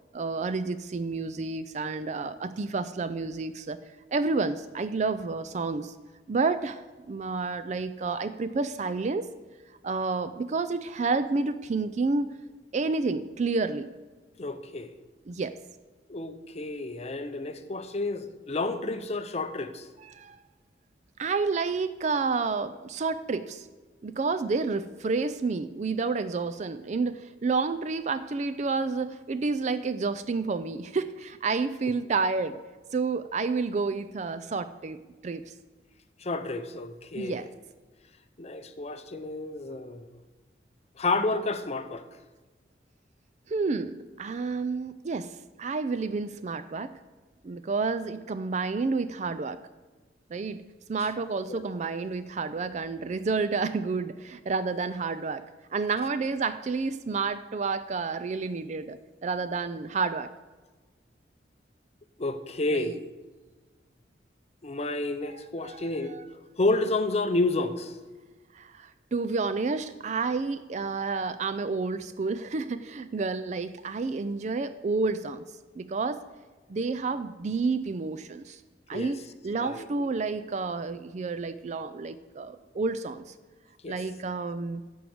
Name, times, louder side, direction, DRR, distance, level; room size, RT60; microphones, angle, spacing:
voice 1, 0.1-3.8 4.1-5.9 6.3-9.3 9.8-12.3 12.7-13.9 15.3-15.6 20.0-20.4 21.2-23.7 24.0-32.6 32.9-35.5 37.1-37.5 43.5-47.0 47.4-49.6 50.3-50.6 50.9-55.4 55.7-60.3 62.7-63.0 65.3-66.2 68.5-75.4 75.8-76.2 76.7-78.6 78.9-83.2 83.9-84.8, right 4 dB, 40° right, 13 dB, 0.4 m, -30 dB
voice 2, 14.4-14.9 16.1-19.9 36.2-37.5 38.4-40.1 41.0-42.0 51.5-51.6 62.2-63.1 64.6-66.2 66.6-67.9 78.9-79.1 79.6-80.1 83.8-84.0, left 2 dB, 35° left, 10 dB, 0.6 m, -30 dB
12.0 x 4.7 x 7.8 m, 1.3 s
head